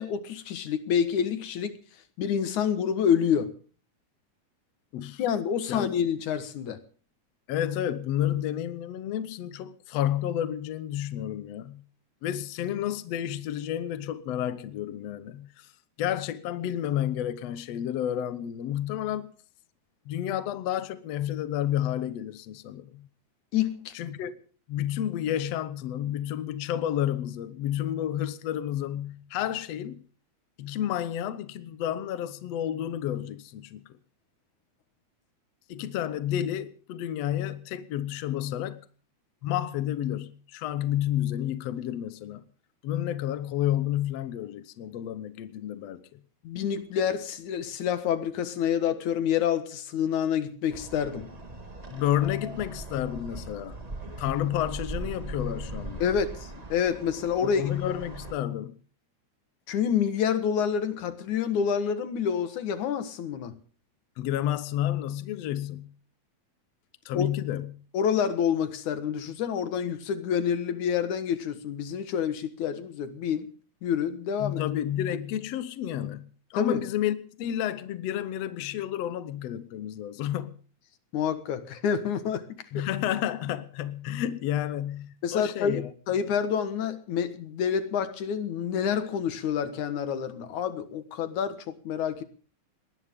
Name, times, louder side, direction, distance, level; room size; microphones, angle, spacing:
voice 1, 0.0-1.8 2.2-3.5 5.2-6.8 23.5-23.9 46.4-51.3 56.0-57.6 59.7-63.6 67.1-67.3 67.9-73.5 73.8-74.6 76.6-76.8 81.1-82.8 85.2-92.2, left 8 dB, 85° left, 2.9 m, -28 dB
voice 2, 4.9-5.2 5.7-5.9 7.5-11.8 12.2-15.7 16.0-19.3 20.1-23.1 23.9-24.4 24.7-30.0 30.6-33.8 35.7-38.9 39.4-42.4 42.8-46.2 51.9-53.8 54.2-56.1 57.4-58.7 64.2-65.9 67.1-67.7 74.4-80.5 82.7-85.9, left 11 dB, 65° left, 2.1 m, -30 dB
sound 1, 50.7-58.3, right 2 dB, 20° right, 1.2 m, -40 dB
21.0 x 19.0 x 3.7 m
omnidirectional pair, 3.3 m